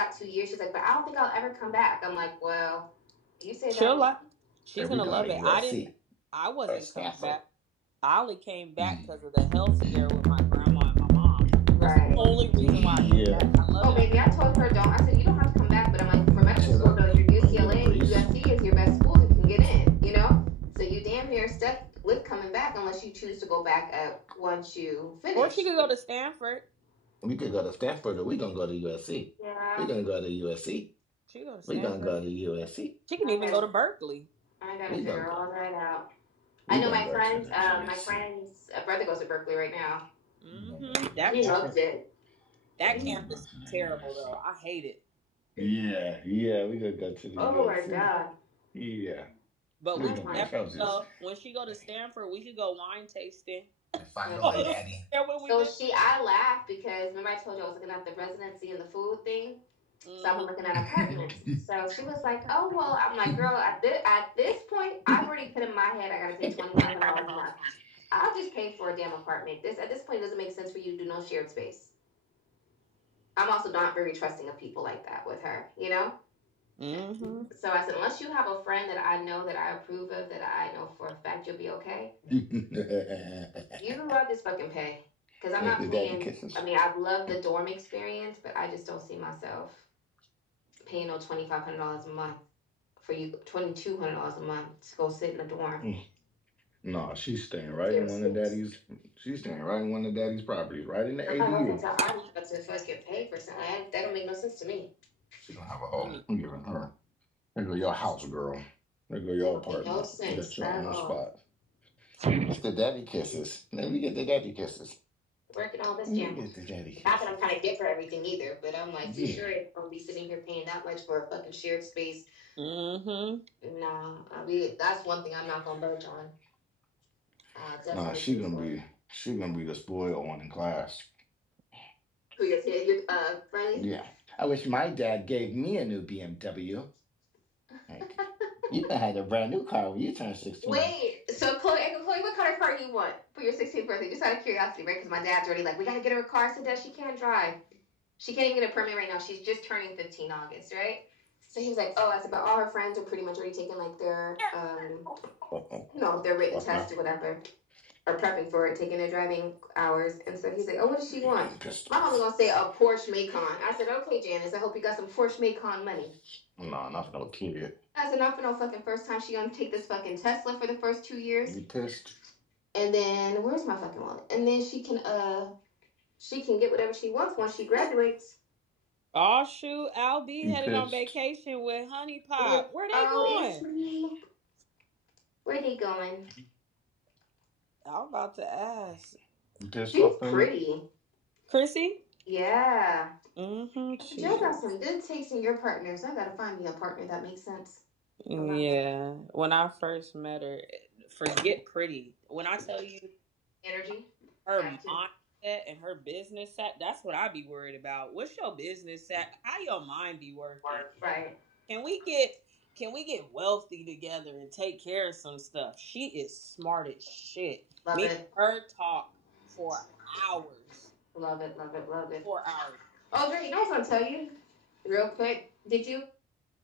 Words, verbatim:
two years. She's like, but I don't think I'll ever come back. I'm like, well, you say She'll that. Like, she's going to love it. I didn't, I wasn't coming back. I only came back because of the health scare with my grandma and my mom. That's right. the only reason why I came yeah. back. I love oh, it. baby, I told her, don't. I said, you don't have to come back. But I'm like, for medical school, though, your U C L A and U S C is your best school. You can get in, you know? So you damn near stuck with coming back unless you choose to go back at once you finish. Or she could go to Stanford. We could go to Stanford, or we gonna go to U S C. Yeah. We gonna go to U S C. She go to Stanford. We gonna go to U S C. She can even go to Berkeley. I gotta we figure all that out. We I know my friend, um, my friend's brother goes to Berkeley right now. Mm-hmm. That he loves it. That campus is terrible though. I hate it. Yeah, yeah, we gonna go to the Oh U S C. My god. Yeah. But we definitely, uh, when she go to Stanford, we should go wine tasting. Find oh, my daddy. So she, I laughed because remember I told you I was looking at the residency and the food thing. Mm-hmm. So I was looking at apartments. So she was like, "Oh well," I'm like, "Girl, at this, at this point, I've already put in my head I gotta pay twenty-one dollars a month. I'll just pay for a damn apartment. This at this point it doesn't make sense for you to do no shared space." I'm also not very trusting of people like that with her, you know. Mm-hmm. So I said, unless you have a friend that I know that I approve of, that I know for a fact you'll be okay, you love this fucking pay. Because I'm not paying, I mean, I love the dorm experience, but I just don't see myself paying no twenty-five hundred dollars a month for you, twenty-two hundred dollars a month to go sit in a dorm. No, she's staying right in one of daddy's, she's staying right in one of daddy's properties, right in the A D U. But to first get paid for something, that don't make no sense to me. She don't have a home. I'm giving her. There go your house, girl. There go your apartment. No sense. Just trying the spot. It's the daddy kisses. Let me get the daddy kisses. Working all this jam. Get the daddy kisses. Not that I'm trying to get for everything either, but I'm like, you yeah. sure if I'm be sitting here paying that much for a fucking shared space? Mm-hmm. Nah, I mean that's one thing I'm not gonna budge on. Uh, nah, she gonna be she gonna be the spoiled one in class. Who your your uh friend? Yeah. I wish my dad gave me a new B M W. Like, you can have a brand new car when you turn sixteen. Wait, so Chloe, Chloe, what kind of car do you want for your sixteenth birthday? Just out of curiosity, right? Because my dad's already like, we gotta get her a car. I said, Dad, she can't drive. She can't even get a permit right now. She's just turning fifteen August, right? So he was like, oh, I said, but all her friends are pretty much already taking like their, um, you know, their written test or whatever, or prepping for it, taking their driving hours. And so he's like, oh, what does she want? My mom's gonna say a Porsche Macan. I said, okay, Janice, I hope you got some Porsche Macan money. No, not for no kid. I said, not for no fucking first time. She gonna take this fucking Tesla for the first two years. You pissed? And then, where's my fucking wallet? And then she can, uh, she can get whatever she wants once she graduates. Oh, shoot. I'll be you headed pissed. on vacation with Honey Pop. Where they oh, going? Where they going? I'm about to ask. She's pretty. Chrissy? Yeah. Mm-hmm. Jill got some good taste in your partners. I gotta find me a partner that makes sense. Yeah. When I first met her, forget pretty. When I tell you energy, her mindset and her business set, that's what I be worried about. What's your business set? How your mind be working? Right. Can we get Can we get wealthy together and take care of some stuff? She is smart as shit. Love Me it. Her talk for hours. Love it, love it, love it. Four hours. Oh, Dre, you know what I was going to tell you? Real quick. Did you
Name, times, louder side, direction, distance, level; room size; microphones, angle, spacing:
voice 1, 0.0-2.8 3.4-3.9 11.8-12.2 13.8-20.3 20.8-21.7 22.0-25.5 29.4-29.9 33.2-33.6 34.6-36.0 36.7-40.0 41.3-42.0 42.9-43.1 45.6-45.7 47.4-48.3 49.9-50.4 54.3-54.6 55.5-59.5 60.2-61.3 61.7-67.5 68.1-71.7 73.4-76.1 77.4-82.1 83.8-85.0 85.4-86.2 86.5-89.7 90.9-92.4 93.0-95.8 97.9-98.3 101.4-102.1 102.5-104.9 109.4-111.2 115.5-116.4 117.0-122.4 123.6-126.3 127.5-128.6 132.4-133.9 137.7-137.8 140.6-147.5 148.2-150.9 151.5-155.0 155.4-155.5 155.9-157.4 158.1-161.5 161.9-166.1 167.9-171.5 172.7-175.5 176.2-178.1 182.4-182.6 182.9-184.1 185.5-186.2 189.9-190.8 192.3-193.1 194.2-197.6 198.4-198.6 203.6-204.0 204.6-204.9 210.6-211.3 217.9-218.2 219.7-219.8 221.1-222.2 222.6-222.7 223.1-224.3 224.8-225.4 225.6-226.0, left 6 dB, 75° left, 3.7 m, -30 dB
voice 2, 3.7-4.2 4.7-5.8 6.3-6.9 7.2-7.4 8.0-11.5 11.8-11.9 12.2-14.1 20.9-21.0 25.3-26.6 31.3-32.1 33.1-34.3 40.4-41.4 42.8-43.4 43.7-44.9 49.8-50.5 50.8-53.6 53.9-54.0 54.4-54.7 55.1-55.7 60.0-60.4 61.9-62.0 66.7-67.7 76.8-77.5 102.0-102.1 106.0-106.2 112.2-112.6 122.6-123.4 179.1-183.6 187.8-189.1 191.5-191.9 193.4-194.5 198.3-200.7 201.1-203.1 204.5-205.1 205.4-210.8 211.7-212.3 212.8-217.6 217.9-218.1 218.4-219.1 219.6-220.6 222.2-222.8, right 6 dB, 30° right, 0.7 m, -32 dB
voice 3, 4.8-5.8 6.7-7.3 8.8-9.1 9.8-10.0 11.4-11.5 12.1-12.3 12.6-13.5 16.3-17.0 17.3-18.2 27.2-29.2 29.8-30.9 31.7-32.9 34.9-35.4 36.7-38.3 40.5-41.0 41.4-41.7 43.0-44.3 45.6-48.0 48.7-49.3 50.0-50.9 54.2-54.9 60.7-61.6 63.2-63.5 65.1-65.3 66.4-66.5 82.3-83.8 85.3-86.6 95.8-96.0 96.8-101.8 105.4-106.9 107.6-108.7 109.1-111.3 112.5-114.9 116.1-117.1 119.0-119.5 127.5-131.1 131.7-131.9 133.7-136.9 137.9-138.0 138.7-140.9 154.4-154.5 155.1-155.2 155.5-155.8 156.5-156.8 157.8-157.9 161.4-162.0 163.4-163.5 166.3-167.7 171.5-172.1 177.8-177.9 180.4-181.1 189.6-190.5, left 1 dB, 5° left, 1.9 m, -34 dB
sound 1, 9.4-21.7 22.0-22.1, right 15 dB, 75° right, 0.4 m, -21 dB
8.4 x 4.0 x 4.8 m
cardioid pair, 90°, 20 cm